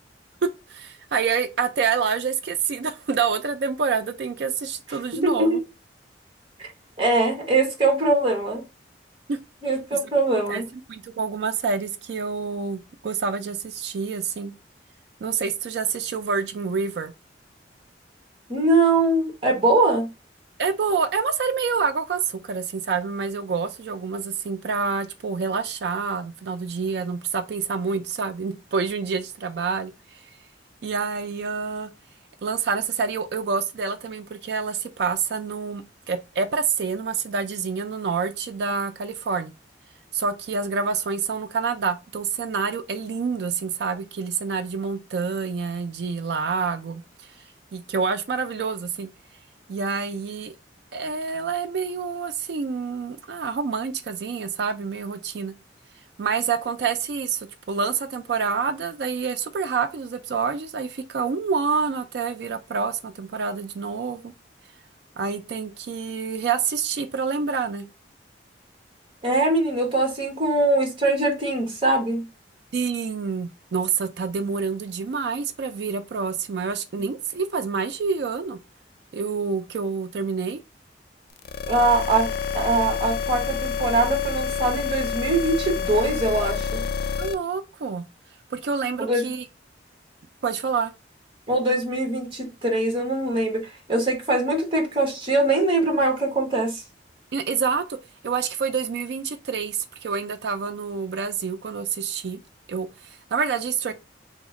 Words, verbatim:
Aí até lá eu já esqueci da, da outra temporada, eu tenho que assistir tudo de novo. É, esse que é o problema. Esse que é o Isso problema. acontece muito com algumas séries que eu gostava de assistir, assim. Não sei se tu já assistiu Virgin River. Não, é boa? É boa, é uma série meio água com açúcar, assim, sabe? Mas eu gosto de algumas, assim, pra, tipo, relaxar no final do dia, não precisar pensar muito, sabe? Depois de um dia de trabalho. E aí, ah, lançaram essa série, eu, eu gosto dela também porque ela se passa num... É, é pra ser numa cidadezinha no norte da Califórnia. Só que as gravações são no Canadá. Então o cenário é lindo, assim, sabe? Aquele cenário de montanha, de lago, e que eu acho maravilhoso, assim. E aí ela é meio assim, ah, românticazinha, sabe? Meio rotina. Mas acontece isso, tipo, lança a temporada, daí é super rápido os episódios, aí fica um ano até vir a próxima temporada de novo. Aí tem que reassistir pra lembrar, né? É, menina, eu tô assim com Stranger Things, sabe? Sim. Nossa, tá demorando demais pra vir a próxima. Eu acho que nem sei, faz mais de ano eu, que eu terminei. A, a, a, a quarta temporada foi lançada em dois mil e vinte e dois, eu acho. Tá louco. Porque eu Ou, lembro dois, que. Pode falar. ou dois mil e vinte e três, eu não lembro. Eu sei que faz muito tempo que eu assisti, eu nem lembro mais o que acontece. E- Exato, eu acho que foi dois mil e vinte e três, porque eu ainda tava no Brasil quando eu assisti. Eu, na verdade,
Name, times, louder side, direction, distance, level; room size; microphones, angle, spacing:
voice 1, 0.7-5.6 9.3-9.4 10.3-10.6 10.9-14.5 15.2-17.1 20.6-30.2 30.8-31.9 32.4-39.5 40.1-47.0 47.7-49.1 49.7-50.5 50.9-55.5 56.2-64.3 65.2-67.9 72.7-78.6 79.1-80.6 87.2-88.1 88.5-89.4 90.4-90.9 97.3-98.0 98.2-102.4 102.7-103.9, right 5 dB, 65° right, 0.4 m, -27 dB
voice 2, 5.2-5.6 6.6-6.7 7.0-8.6 9.6-10.7 18.5-20.1 69.2-72.3 81.7-82.3 82.5-86.8 89.0-89.3 91.5-96.8, right 2 dB, 30° right, 1.1 m, -22 dB
sound 1, 81.4-87.3, left 6 dB, 55° left, 0.3 m, -28 dB
2.9 x 2.1 x 3.6 m
head